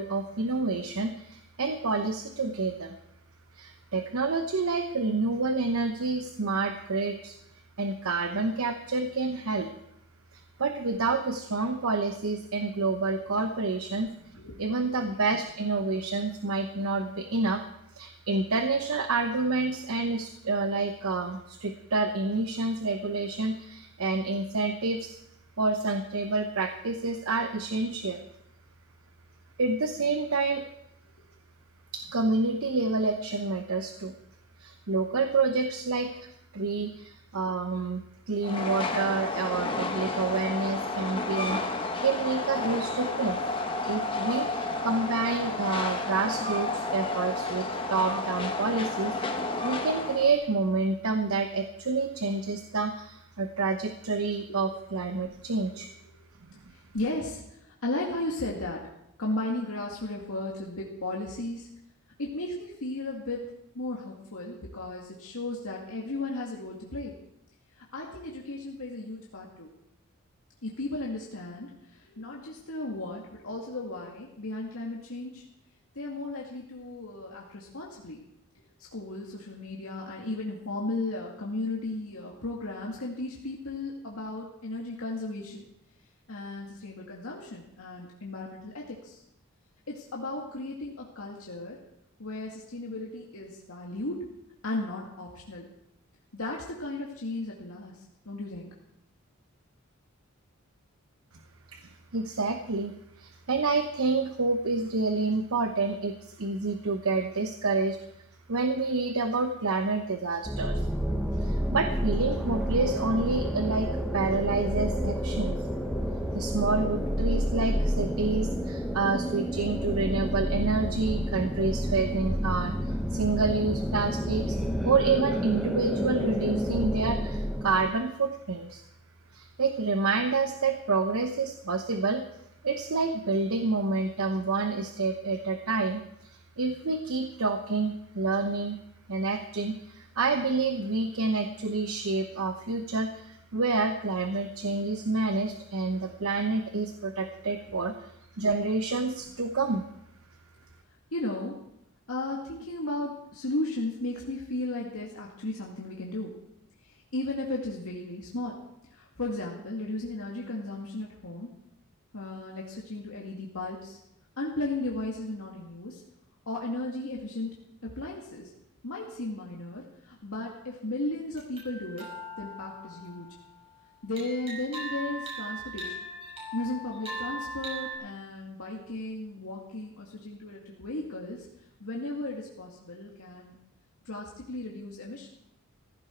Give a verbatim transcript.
of innovation and policy together. Technology like renewable energy, smart grids, and carbon capture can help, but without strong policies and global corporations, even the best innovations might not be enough. International arguments and uh, like uh, stricter emissions regulation and incentives for sustainable practices are essential. At the same time, community level action matters too. Local projects like tree, um, clean water, or public awareness campaign can make a huge difference. If we combine uh, grassroots efforts with top-down policies, we can create momentum that actually changes the uh, trajectory of climate change. Yes, I like how you said that. Combining grassroots efforts with big policies, it makes me feel a bit more hopeful because it shows that everyone has a role to play. I think education plays a huge part too. If people understand not just the what but also the why behind climate change, they are more likely to uh, act responsibly. Schools, social media, and even informal uh, community uh, programs can teach people about energy conservation and sustainable consumption and environmental ethics. It's about creating a culture where sustainability is valued and not optional. That's the kind of change that lasts, don't you think? Exactly. And I think hope is really important. It's easy to get discouraged when we read about climate disasters. But feeling hopeless only uh, like paralyzes actions. Small victories like cities uh, switching to renewable energy, countries phasing on single-use plastics, or even individuals reducing their carbon footprints. Like remind us that progress is possible. It's like building momentum one step at a time. If we keep talking, learning, and acting, I believe we can actually shape a future where climate change is managed and the planet is protected for generations to come. You know, uh, thinking about solutions makes me feel like there's actually something we can do, even if it is very, very small. For example, reducing energy consumption at home, uh, like switching to L E D bulbs, unplugging devices when not in use, or energy efficient appliances might seem minor, but if millions of people do it, the impact is huge. There, then there is transportation. Using public transport and biking, walking, or switching to electric vehicles whenever it is possible can drastically reduce emissions.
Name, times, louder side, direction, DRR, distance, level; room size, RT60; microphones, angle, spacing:
voice 1, 0.0-3.0 3.5-7.3 7.8-9.7 10.3-14.1 14.6-17.6 17.9-25.2 25.6-28.2 29.6-30.6 31.9-34.1 34.6-43.4 43.8-55.9 101.7-108.0 108.5-110.9 111.4-115.6 116.3-124.6 124.8-128.8 129.3-132.2 132.6-138.8 139.1-148.1 148.4-149.9, right 3 dB, 80° right, 7 dB, 1.0 m, -28 dB
Train, 38.4-50.3, left 2 dB, 25° left, 1.1 m, -31 dB
voice 2, 56.7-58.8 59.2-61.7 62.2-63.4 63.7-67.2 67.8-69.7 70.6-75.4 75.9-78.2 78.9-85.7 86.3-89.2 89.9-91.8 92.2-94.2 94.6-95.7 96.3-98.0 98.3-98.7 147.7-147.8 151.1-151.6 152.1-156.3 156.8-158.5 158.9-161.5 162.1-164.0 164.4-166.0 166.5-167.5 167.8-168.5 168.8-172.1 172.4-173.3 174.0-176.0 176.5-181.5 181.8-183.6 184.1-185.3, left 2 dB, 80° left, -2 dB, 2.1 m, -35 dB
ab moonlight atmos, 110.4-127.9, equal, ahead, 0.9 m, -30 dB
sound 1, 171.4-173.6 174.2-178.0, right 1 dB, 25° right, 6.0 m, -39 dB
16.0 x 15.5 x 4.5 m, 0.79 s
head